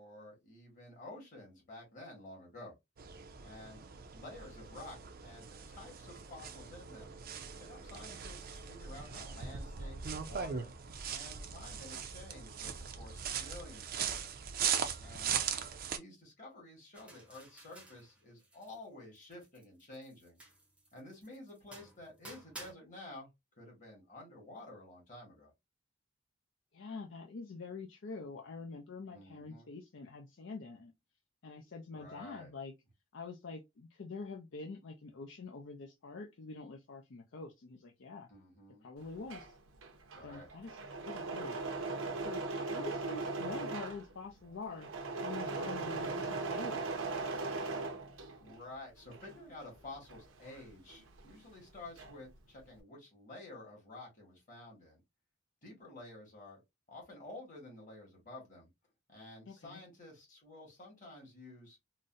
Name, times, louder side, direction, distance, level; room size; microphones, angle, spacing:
voice 1, 0.0-2.8 3.4-3.9 4.1-7.1 7.6-10.7 11.1-14.4 15.0-15.4 15.9-20.4 20.9-23.3 23.6-25.5 29.1-29.7 31.9-32.5 38.3-38.9 40.1-40.5 48.4-55.0 55.6-56.6 56.9-58.7 59.1-61.8, left 2 dB, 40° left, 1.7 m, -51 dB
sound 1, 3.0-16.0, right 7 dB, 45° right, 0.4 m, -40 dB
voice 2, 15.2-15.6 26.7-30.9 31.4-32.7 33.1-38.3 38.8-39.6 40.2-41.9 42.2-44.9 45.2-47.3 59.5-59.8, left 4 dB, 65° left, 0.5 m, -46 dB
sound 2, 16.9-18.9 19.1-22.7, right 2 dB, 5° right, 0.6 m, -54 dB
Engine / Mechanisms, 39.0-48.6 49.0-51.3 51.6-52.3, right 3 dB, 85° right, 0.7 m, -39 dB
3.9 x 2.0 x 2.5 m
head